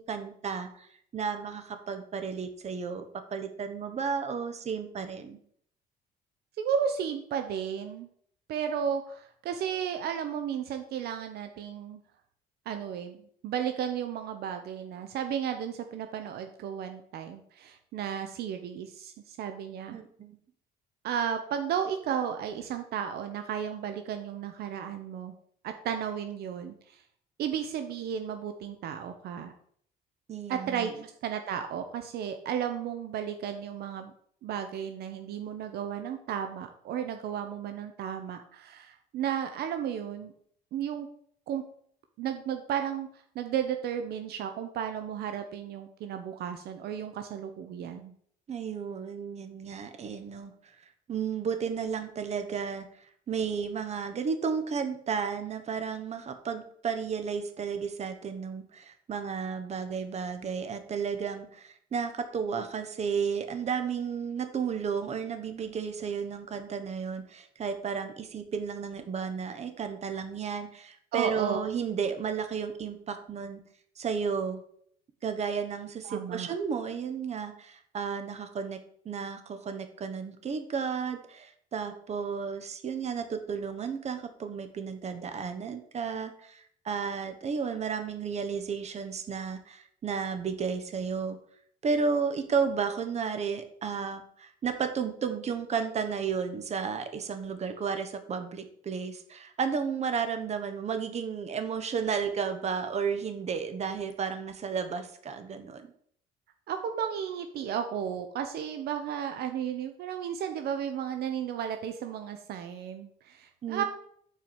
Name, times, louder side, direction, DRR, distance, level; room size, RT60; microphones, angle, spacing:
voice 1, 0.0-5.4 19.9-20.4 30.3-30.9 48.5-50.7 51.1-52.9 53.3-73.6 74.0-74.6 75.2-78.8 79.0-91.4 91.8-105.9 113.6-113.8, right 6 dB, 40° right, 8 dB, 1.3 m, -33 dB
voice 2, 6.6-8.1 8.5-12.0 12.7-20.0 21.0-25.3 25.6-27.0 27.4-29.5 30.5-34.1 34.4-40.3 40.7-41.1 41.5-41.6 42.2-48.1 71.1-71.6 76.0-76.5 106.7-113.8, right 8 dB, 70° right, 7 dB, 0.9 m, -34 dB
7.6 x 4.7 x 7.1 m, 0.63 s
cardioid pair, 110°, 17 cm